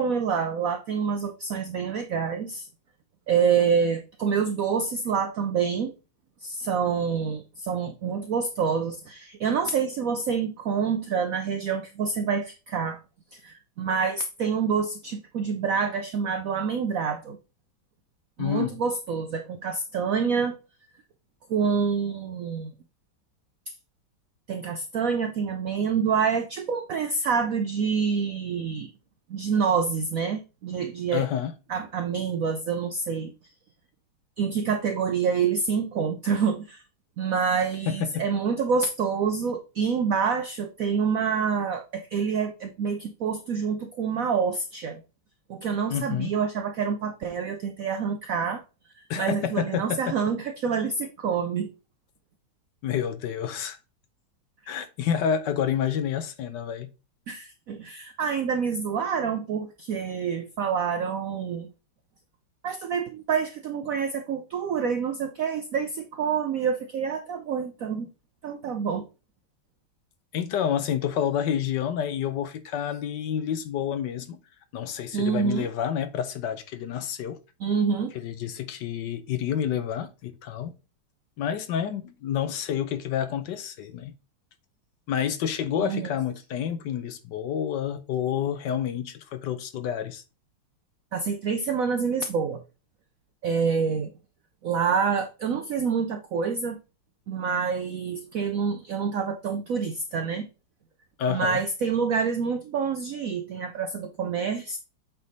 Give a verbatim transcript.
comer lá. Lá tem umas opções bem legais. É, comer os doces lá também são, são muito gostosos. Eu não sei se você encontra na região que você vai ficar, mas tem um doce típico de Braga chamado amendrado. Muito hum. gostoso. É com castanha, com... Tem castanha, tem amêndoa. É tipo um prensado de, de nozes, né? De, de uhum. a, amêndoas, eu não sei em que categoria eles se encontram. Mas é muito gostoso. E embaixo tem uma... Ele é meio que posto junto com uma hóstia. O que eu não uhum. sabia, eu achava que era um papel e eu tentei arrancar. Mas aquilo ali não se arranca, aquilo ali se come. Meu Deus. Agora imaginei a cena, velho. Ainda me zoaram porque falaram... Mas tu vem para um país que tu não conhece a cultura e não sei o que, isso daí se come. Eu fiquei, ah, tá bom então. Então tá bom. Então, assim, tu falou da região, né? E eu vou ficar ali em Lisboa mesmo. Não sei se ele uhum. vai me levar, né, para a cidade que ele nasceu. Uhum. Ele disse que iria me levar e tal. Mas, né, não sei o que, que vai acontecer, né? Mas tu chegou a ficar muito tempo em Lisboa ou realmente tu foi para outros lugares? Passei três semanas em Lisboa. É, lá eu não fiz muita coisa, mas porque eu não, eu não tava tão turista, né? Uhum. Mas tem lugares muito bons de ir. Tem a Praça do Comércio,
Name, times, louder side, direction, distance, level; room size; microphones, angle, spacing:
voice 1, 0.0-2.7 3.3-5.9 6.4-13.0 13.3-17.4 18.4-20.6 21.5-22.7 24.5-28.9 29.3-31.3 31.7-33.3 34.4-36.8 37.2-45.0 45.5-48.6 49.2-51.7 54.6-54.8 57.3-61.7 62.6-68.1 68.4-69.1 75.1-75.7 77.6-78.1 85.8-86.1 91.1-92.6 93.4-94.1 94.6-96.8 97.3-100.5 101.3-104.8, right 6 dB, 75° right, 0.7 m, -27 dB
voice 2, 18.4-18.7 31.1-31.5 37.9-38.2 45.9-46.3 49.1-50.2 52.8-53.8 54.7-56.9 70.3-74.4 74.7-77.4 78.1-80.7 81.4-84.1 85.1-90.2 101.2-101.6, left 9 dB, 70° left, 1.2 m, -29 dB
8.1 x 3.6 x 3.9 m
omnidirectional pair, 2.2 m